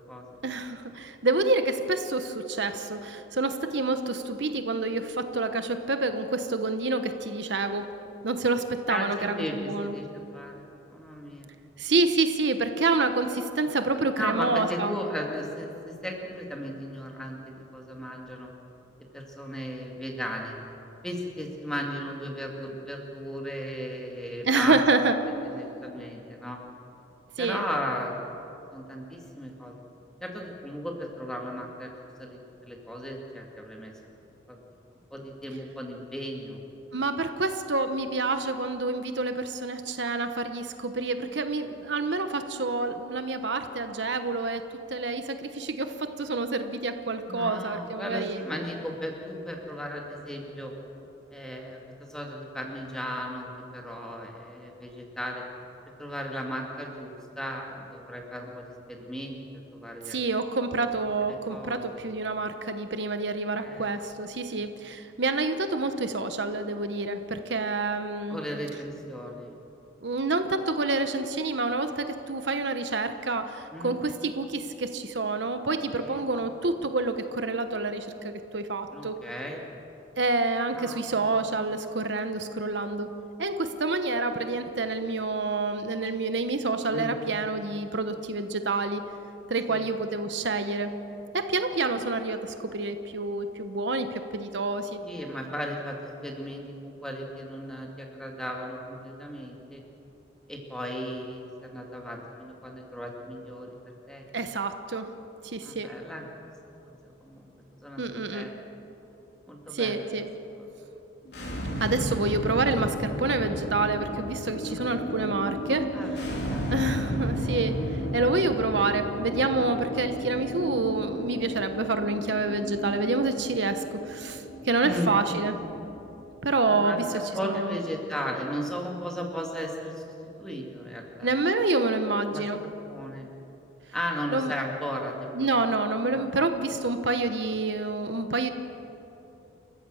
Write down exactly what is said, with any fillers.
Cosa? Devo dire che spesso è successo. Sono stati molto stupiti quando gli ho fatto la cacio e pepe con questo condino che ti dicevo. Non se lo aspettavano che Cacio e era così pepe si dice buono. qua, mamma mia. Sì, sì, sì, perché ha una consistenza proprio No, ma perché tu, cremosa. ehm, se se sei completamente ignorante di cosa mangiano le persone vegane, pensi che si mangino due verdu verdure e basta, cioè tendenzialmente, no, Sì. però son tantissime cose. Certo che comunque per trovare la marca giusta di tutte le cose, cioè ci avrei messo un po' un po' di tempo, un po' di impegno. Ma per questo mi piace quando invito le persone a cena, fargli scoprire perché mi almeno faccio la mia parte, agevolo e tutte le i sacrifici che ho fatto sono serviti a qualcosa, No, perché guarda sì, ma magari dico per tu per provare ad esempio, ehm, questa sorta di parmigiano che però è vegetale, per trovare la marca giusta dovrai fare un po' di esperimenti per trovare Sì, ho comprato tutte ho le comprato cose. più di una marca di prima di arrivare a Eh. questo. Sì, sì. Mi hanno aiutato molto i social, devo dire, perché, Con le mhmm recensioni. Mhmm, non tanto con le recensioni, ma una volta che tu fai una ricerca con Mh. questi cookies che ci sono, poi ti Sì. propongono tutto quello che è correlato alla ricerca che tu hai fatto. Okay. Ehm, anche sui Ah, okay. social, scorrendo, scrollando. E in questa maniera praticamente nel mio ne nel mio nei miei social era Mh. pieno di prodotti vegetali, tra i quali io Sì. potevo scegliere. E piano piano sono arrivata a scoprire i più i più buoni, i più appetitosi. Sì, ma magari hai fatto esperimenti con quelli che non ti aggradavano completamente e poi sei andata avanti fino a quando hai trovato i migliori per te. Esatto, sì, Ah, bella sì. anche questa cosa comunque, cosa Mh, molto mh, bella. mh. Molto Sì, bella questa sì. cosa. Mh. Adesso voglio provare il mascarpone vegetale, perché ho visto che ci sono alcune marche. Ah, vediamo. Sì, e lo voglio provare. Vediamo perché il tiramisù mi piacerebbe farlo in chiave vegetale, vediamo se ci riesco, che non è facile. Però visto che ci Mascarpone sono vegetale, non so con cosa possa essere sostituito in realtà. Nemmeno io me lo immagino. Mascarpone. Ah, non lo sai Non ancora, devi no, no, provare. non me lo però ho visto un paio di un paio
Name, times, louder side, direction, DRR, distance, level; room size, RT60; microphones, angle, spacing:
voice 1, 0.4-7.9 8.2-9.9 11.8-14.9 24.4-25.2 27.4-27.7 36.9-44.6 44.9-48.4 60.1-68.4 70.0-79.2 80.2-83.1 83.4-89.0 89.5-90.9 91.3-95.0 104.3-105.1 105.4-105.9 108.0-108.5 109.7-110.3 111.8-115.9 116.7-125.6 126.4-127.0 127.4-127.8 131.2-132.6 134.3-134.5 135.3-138.5, right 3 dB, 70° right, 8 dB, 1.0 m, -28 dB
voice 2, 8.9-10.6 10.9-11.5 14.2-18.5 19.1-20.5 21.0-24.8 25.5-26.6 27.4-28.3 28.7-29.8 30.2-33.9 34.5-34.6 35.1-36.6 47.3-50.7 51.3-55.4 56.0-59.4 59.7-60.2 60.9-61.0 61.3-62.0 63.6-63.9 64.5-64.6 68.3-69.5 73.7-74.0 76.0-76.2 78.9-79.7 80.8-81.4 86.9-87.2 89.7-89.9 95.0-99.8 100.5-103.8 104.1-104.2 105.6-106.3 107.2-107.5 107.8-108.0 108.3-108.5 109.5-109.9 111.7-111.8 114.7-114.9 115.9-116.6 124.8-125.2 126.7-127.0 127.3-130.1 130.4-131.3 132.3-133.3 133.9-135.3 136.1-136.5, equal, 5° left, 0 dB, 2.4 m, -36 dB
sound 1, 111.2-126.2, equal, 60° left, 3.2 m, -34 dB
29.5 x 14.5 x 6.5 m, 3.0 s
head